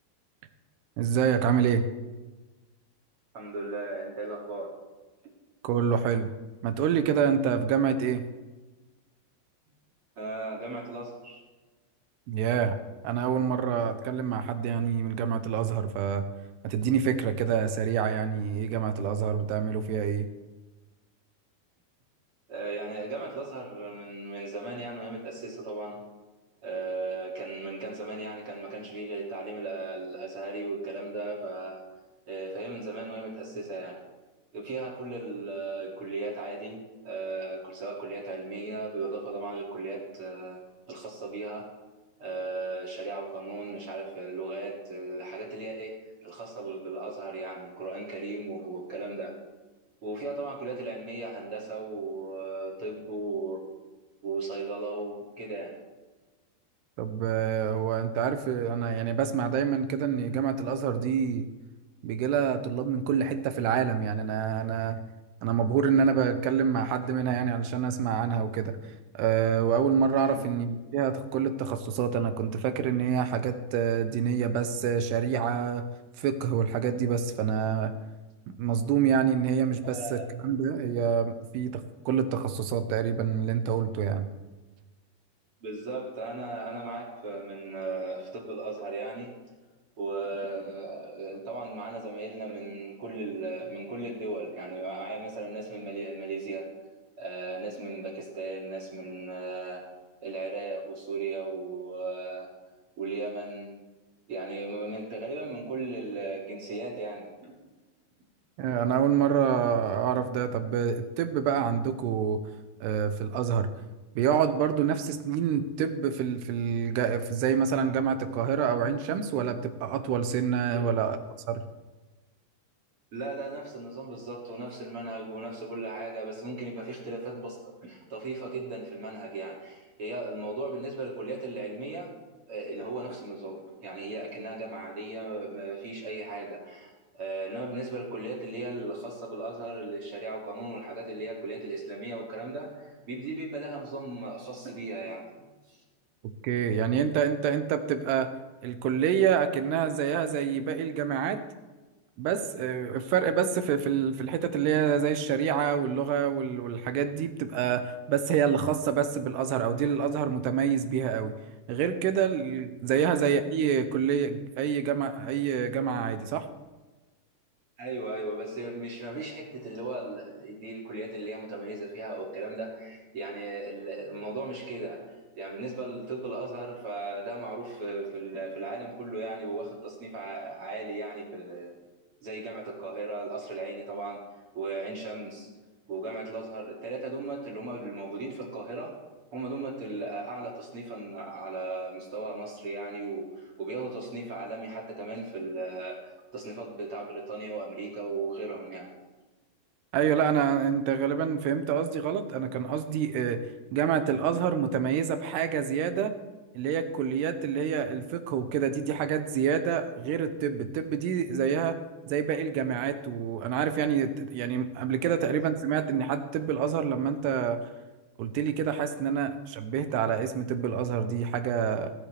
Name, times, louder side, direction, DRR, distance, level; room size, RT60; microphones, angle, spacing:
voice 1, 1.0-1.9 5.6-6.3 6.6-8.3 12.3-12.8 13.0-16.3 16.6-20.3 57.0-61.5 62.0-65.0 65.4-68.8 69.1-75.8 76.2-77.9 78.6-84.3 108.6-112.4 112.8-113.7 114.2-121.2 121.5-121.6 146.4-148.3 148.6-151.4 152.2-161.3 161.7-166.5 199.9-203.5 203.7-206.1 206.6-211.8 212.1-217.6 218.2-221.9, right 8 dB, 80° right, 9 dB, 2.9 m, -27 dB
voice 2, 3.3-4.7 10.2-11.4 22.5-26.0 26.6-31.8 32.3-34.0 34.5-40.6 40.9-41.7 42.2-46.0 46.2-49.4 50.0-53.7 54.2-55.7 70.3-70.4 79.8-80.2 85.6-89.3 90.0-96.7 97.2-99.9 100.2-102.5 103.0-103.7 104.3-107.5 120.7-120.9 123.1-132.1 132.5-145.3 145.7-145.8 167.8-181.7 182.2-184.2 184.5-185.5 185.9-189.0 189.3-198.9 215.0-215.2, right 3 dB, 40° right, -3 dB, 2.8 m, -36 dB
17.5 x 12.0 x 3.4 m, 1.2 s
omnidirectional pair, 4.9 m